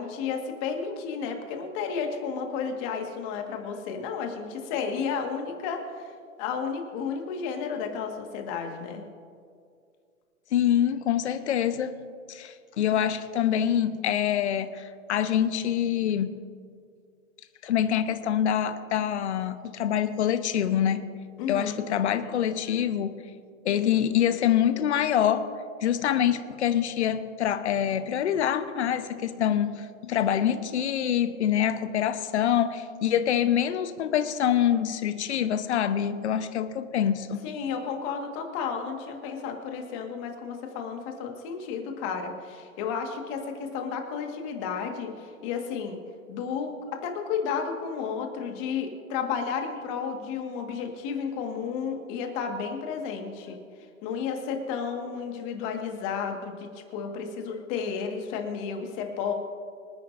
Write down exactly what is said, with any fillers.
ia se permitir, né? Porque não teria, tipo, uma coisa de, ah, isso não é pra você. Não, a gente seria a única, a uni, o único gênero daquela sociedade, né? Sim, com certeza. E eu acho que também é, a gente também tem a questão da, da, do trabalho coletivo, né? Uhum. Eu acho que o trabalho coletivo, ele ia ser muito maior, justamente porque a gente ia é, priorizar mais essa questão do trabalho em equipe, né? A cooperação, ia ter menos competição destrutiva, sabe? Eu acho que é o que eu penso. Sim, eu concordo total. Não tinha pensado por esse ângulo, mas com você falando faz todo sentido, cara. Eu acho que essa questão da coletividade e, assim, do até do cuidado com o outro, de trabalhar em prol de um objetivo em comum, ia estar bem presente. Não ia ser tão individualizado de, tipo, eu preciso ter, isso é meu, isso é pó.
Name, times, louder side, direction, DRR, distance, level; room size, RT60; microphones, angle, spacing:
voice 1, 0.0-9.0 21.4-21.8 37.4-46.0 46.3-53.6 54.0-59.3, left 6 dB, 25° left, 3 dB, 1.7 m, -32 dB
voice 2, 10.5-11.9 12.3-16.3 17.6-21.0 21.5-23.2 23.6-25.5 25.8-37.4, left 10 dB, 55° left, 10 dB, 1.0 m, -25 dB
26.0 x 9.5 x 2.6 m, 2.3 s
hypercardioid pair, 145°, 41 cm